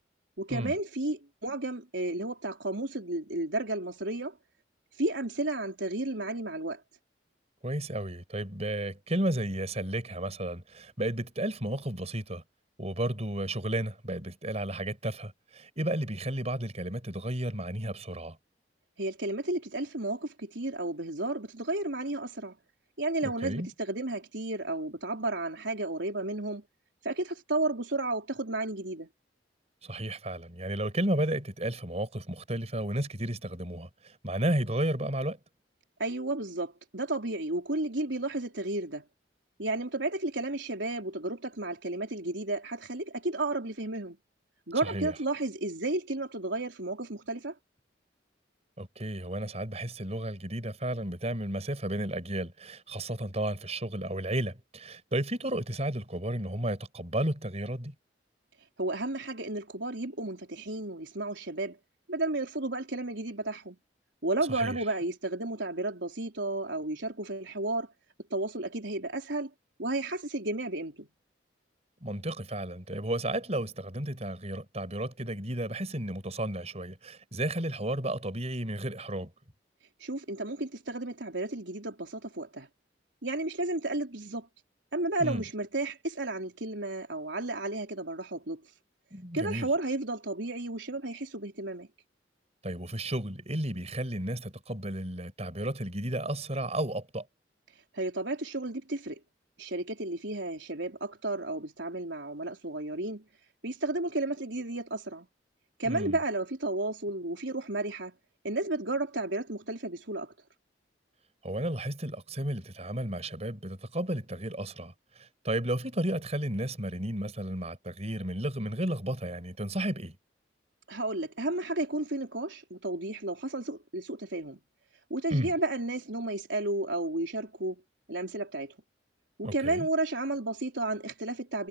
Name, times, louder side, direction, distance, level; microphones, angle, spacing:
voice 1, 0.4-4.4 5.0-6.8 19.0-22.6 23.0-26.6 27.0-29.1 36.0-39.1 39.6-44.2 44.7-47.6 58.8-61.8 62.1-63.8 64.2-67.9 68.3-69.5 69.8-71.1 80.0-82.7 83.2-84.5 84.9-88.6 89.3-91.9 97.9-99.2 99.6-103.2 103.6-105.3 105.8-108.1 108.4-110.3 120.9-124.6 125.1-127.8 128.1-128.7 129.4-131.7, right 2 dB, 80° right, 4.0 m, -32 dB
voice 2, 7.6-12.4 12.8-18.4 23.2-23.7 29.8-35.4 44.8-45.1 48.8-57.9 64.5-64.8 72.0-79.3 85.2-85.4 89.1-89.7 92.6-97.2 105.8-106.2 111.4-120.2 125.3-125.5 129.4-129.9, right 1 dB, 35° right, 6.5 m, -33 dB
head